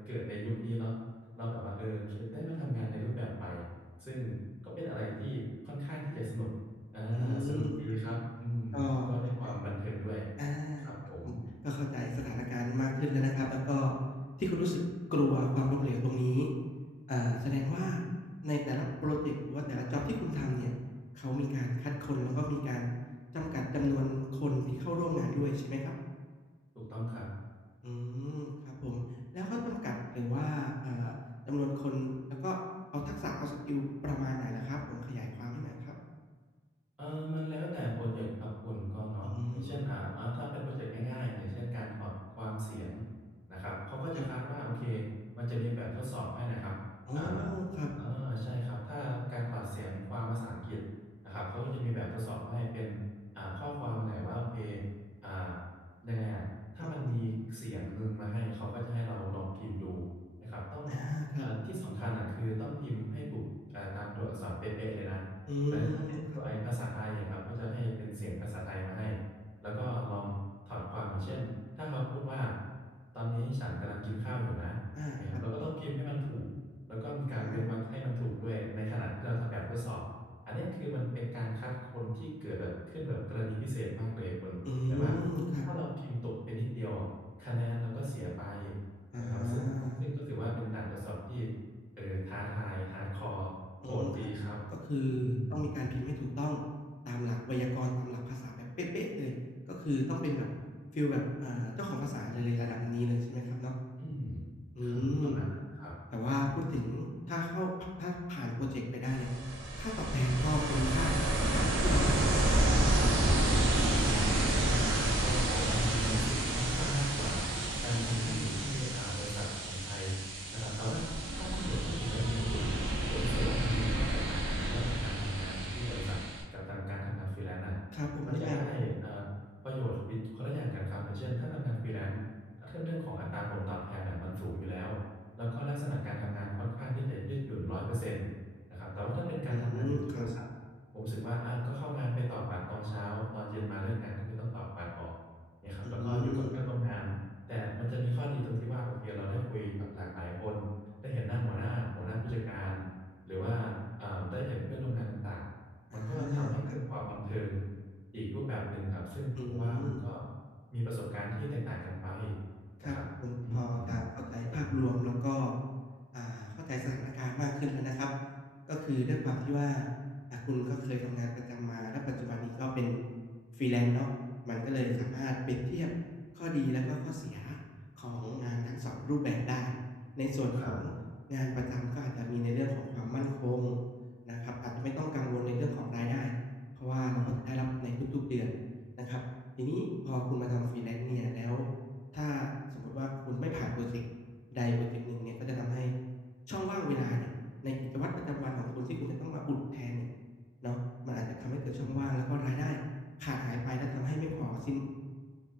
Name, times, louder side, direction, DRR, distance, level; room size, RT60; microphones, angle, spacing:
voice 1, 0.1-1.0 1.4-3.6 4.0-4.3 4.6-6.5 6.9-8.8 9.1-10.3 10.8-11.4 26.7-27.3 37.0-43.0 43.5-45.0 45.4-46.7 47.1-47.5 47.9-50.8 51.2-53.0 53.3-54.8 55.2-55.6 56.0-56.4 56.7-60.0 60.4-61.0 61.4-63.4 63.7-65.2 65.7-69.2 69.6-70.3 70.7-71.5 71.8-72.5 73.1-74.8 75.2-76.4 76.9-80.0 80.5-84.6 84.9-85.1 85.6-87.1 87.4-88.7 89.2-89.7 90.0-91.5 91.9-93.5 93.8-94.6 95.2-95.7 100.3-100.4 104.0-104.5 104.8-105.9 112.1-112.3 114.1-117.4 117.8-120.1 120.5-121.1 121.3-122.7 123.1-126.2 126.5-127.7 128.2-129.3 129.6-132.2 132.6-135.0 135.4-138.3 138.7-140.4 140.9-145.1 145.6-147.1 147.5-150.6 151.0-152.8 153.2-155.4 155.9-157.6 158.1-160.2 160.7-162.3 162.8-163.0 163.4-164.0 164.4-164.7 174.8-175.1 180.5-180.8 187.2-187.4 201.7-201.9, equal, 10° right, -10 dB, 0.9 m, -37 dB
voice 2, 7.1-7.8 8.1-8.2 8.7-9.1 9.4-9.5 10.4-10.9 11.2-11.3 11.6-13.9 14.4-14.8 15.1-16.5 17.1-18.0 18.4-20.7 21.1-22.9 23.3-25.9 27.8-29.0 29.3-31.1 31.5-32.6 32.9-35.9 39.2-39.8 47.1-47.9 56.8-57.1 60.9-61.5 65.5-66.2 74.9-75.4 77.3-77.7 84.7-85.6 89.1-90.0 93.8-94.1 94.9-96.6 97.1-99.3 99.7-100.5 100.9-103.7 104.8-105.4 106.1-107.7 108.0-109.3 109.8-111.2 111.5-113.2 117.7-118.5 123.1-123.4 127.9-128.6 139.5-140.2 145.8-146.6 155.9-156.8 159.4-160.0 162.8-162.9 163.2-165.6 166.1-168.1 168.7-169.9 170.3-173.0 173.6-174.1 174.4-175.9 176.3-177.6 178.0-179.7 180.2-180.9 181.3-183.8 184.2-186.3 186.7-188.5 189.0-189.2 189.6-191.7 192.1-194.0 194.5-195.9 196.5-197.3 197.6-200.0 200.6-200.8 201.0-202.8 203.2-204.8, left 1 dB, 35° left, 0 dB, 0.3 m, -34 dB
Ocean, 109.0-126.4, right 1 dB, 75° right, 0.5 m, -31 dB
2.9 x 2.2 x 2.5 m, 1.5 s
head